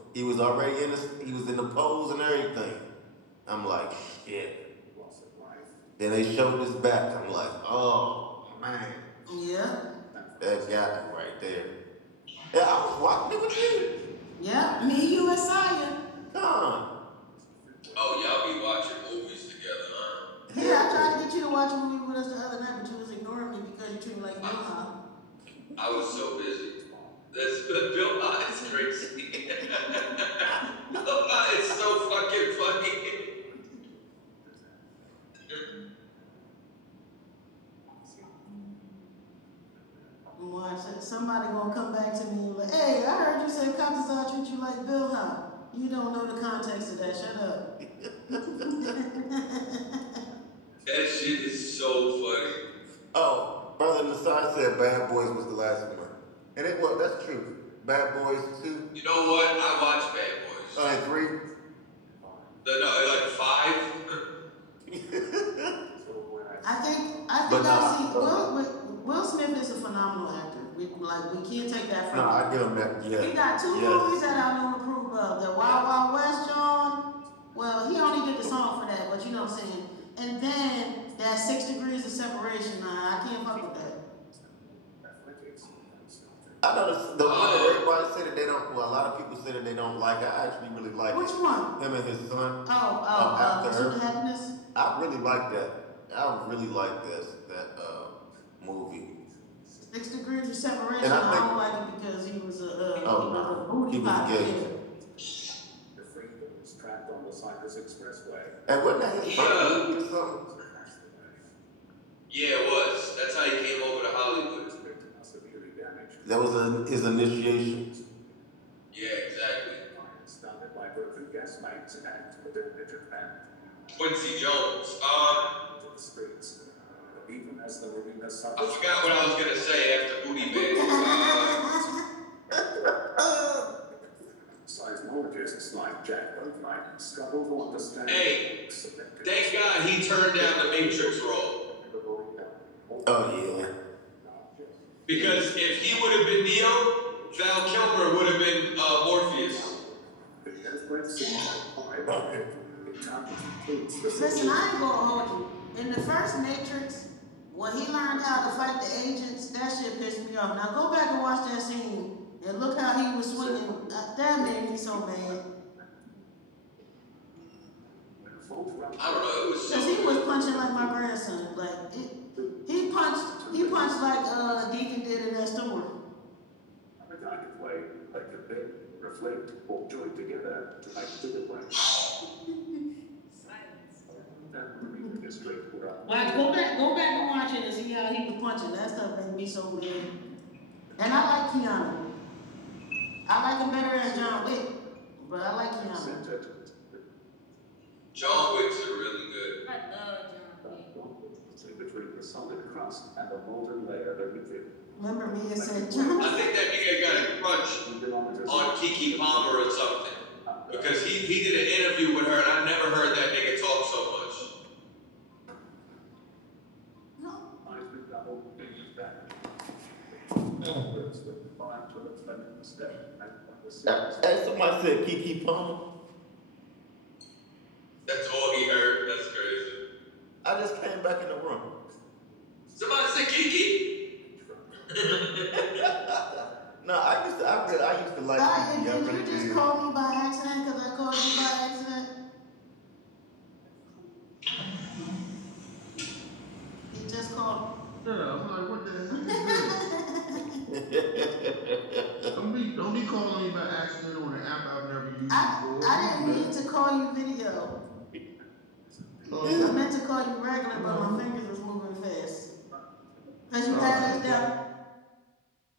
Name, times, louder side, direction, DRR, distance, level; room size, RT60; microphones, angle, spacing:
voice 1, 0.1-2.8 3.5-4.5 4.9-5.1 5.4-5.6 6.0-9.0 10.1-11.7 12.5-13.9 16.3-16.9 17.9-18.0 20.5-21.1 23.3-23.5 24.8-24.9 25.5-26.2 26.9-27.1 28.5-28.9 29.3-29.7 30.4-30.6 30.9-31.0 38.2-38.3 46.6-46.7 48.0-48.4 48.8-48.9 53.1-53.5 53.8-56.1 56.6-57.4 57.8-58.8 60.8-61.4 62.2-62.4 64.9-65.7 66.1-66.6 67.0-67.1 67.5-68.3 69.0-69.2 71.7-71.9 72.1-73.3 73.7-74.0 75.7-75.8 78.6-78.7 79.4-79.5 85.0-85.8 86.5-91.2 91.8-92.6 93.2-93.9 94.8-95.7 96.1-98.1 98.6-99.2 101.0-101.4 103.0-103.6 103.9-104.5 106.1-110.4 110.7-110.8 111.2-111.3 114.8-114.9 115.5-117.8 119.9-124.0 125.9-128.8 129.5-129.6 130.4-130.5 131.1-131.2 132.5-133.7 134.5-138.2 138.7-139.5 140.6-141.1 141.8-142.5 142.9-143.8 144.2-144.7 145.1-145.4 145.9-146.2 148.8-149.0 149.6-151.4 151.8-154.8 156.0-156.1 158.1-158.2 163.4-163.7 165.2-165.3 167.3-167.5 168.2-169.2 170.4-170.9 172.4-172.5 173.4-173.8 177.1-179.4 179.7-181.9 183.4-183.5 184.1-186.0 186.3-186.5 187.2-187.3 189.7-189.9 194.0-194.5 195.9-196.5 198.2-198.3 200.6-201.1 201.5-204.6 205.3-206.2 207.1-207.2 207.9-209.0 209.3-209.4 210.1-211.0 215.5-215.6 217.7-225.8 230.4-231.6 234.5-234.9 235.5-239.6 241.3-241.5 250.7-252.3 258.1-258.2 259.4-259.7 262.7-262.8, right 2 dB, 40° right, 4 dB, 1.1 m, -31 dB
voice 2, 9.3-9.7 14.4-15.9 20.5-24.9 35.6-35.9 38.5-39.0 40.4-45.4 45.7-47.6 48.5-49.8 66.6-67.0 67.3-72.4 73.2-77.0 77.6-79.8 80.2-80.9 81.2-83.9 91.1-91.7 92.7-94.5 99.9-104.7 130.4-132.0 154.2-155.4 155.7-157.0 157.5-162.1 162.4-165.4 169.7-172.1 172.7-173.2 173.5-175.9 182.5-182.8 183.5-183.7 184.1-184.2 184.8-185.1 186.1-190.4 191.0-192.0 193.3-194.6 195.2-196.2 199.7-200.8 205.0-206.5 217.2-217.4 238.4-242.1 246.9-247.6 249.1-250.6 255.3-255.5 255.8-257.7 259.6-262.5 263.5-264.4, left 2 dB, 60° left, 0 dB, 1.7 m, -29 dB
voice 3, 18.0-20.2 24.4-24.5 25.8-26.7 27.3-28.4 28.6-29.0 29.7-30.5 31.1-32.9 35.5-35.6 50.9-52.5 59.0-60.8 62.7-63.8 64.1-64.2 87.2-87.8 105.2-105.5 109.3-109.8 112.3-114.6 118.9-119.7 124.0-125.5 128.7-131.5 138.1-138.4 139.2-141.5 145.1-146.8 147.3-149.7 151.2-151.6 152.9-154.1 154.4-154.5 169.0-170.2 180.9-181.2 181.7-182.1 189.8-190.0 198.2-199.5 206.2-207.8 208.5-209.9 210.8-214.5 228.1-229.7 232.8-233.7 234.9-235.8 241.1-241.5 244.5-245.2 245.9-246.5 246.9-247.0, left 1 dB, 35° left, -5 dB, 2.8 m, -27 dB
voice 4, 248.0-249.9 252.3-255.4 255.6-256.5 259.2-259.8 260.7-261.3 263.7-264.4, right 3 dB, 85° right, 0 dB, 0.9 m, -32 dB
9.9 x 7.7 x 3.3 m, 1.3 s
head